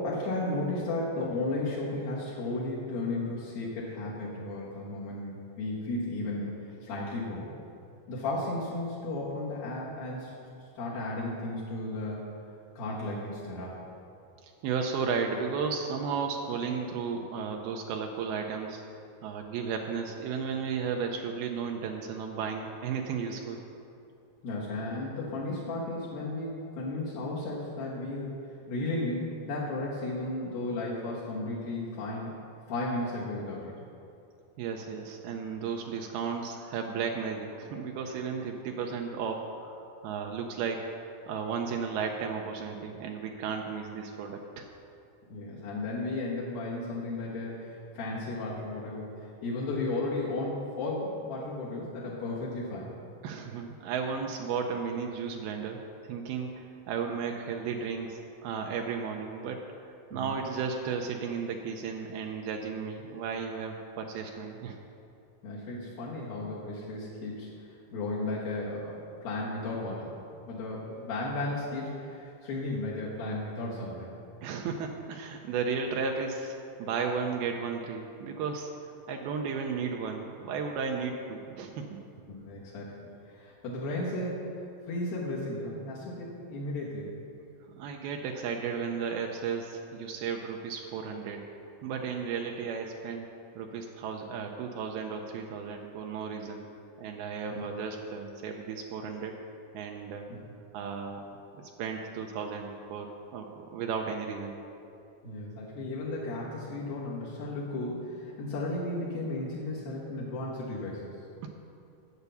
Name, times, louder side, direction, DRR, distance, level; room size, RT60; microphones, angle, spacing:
voice 1, 0.0-6.5 6.8-7.5 8.1-10.3 10.8-12.3 12.8-13.8 24.4-32.3 32.7-33.7 45.3-52.9 60.1-60.3 65.4-70.2 70.5-74.1 82.3-87.1 97.5-97.7 100.3-100.4 105.2-111.2, left 2 dB, 75° left, -7 dB, 3.1 m, -34 dB
voice 2, 14.4-23.6 34.6-40.9 41.3-44.7 53.2-59.6 60.1-64.8 74.4-82.0 87.8-91.6 91.8-93.3 93.6-96.7 97.0-99.3 99.7-100.3 100.7-101.2 101.5-104.5 111.4-111.5, right 5 dB, 85° right, 2 dB, 2.5 m, -34 dB
8.2 x 8.1 x 6.8 m, 2.6 s
omnidirectional pair, 4.4 m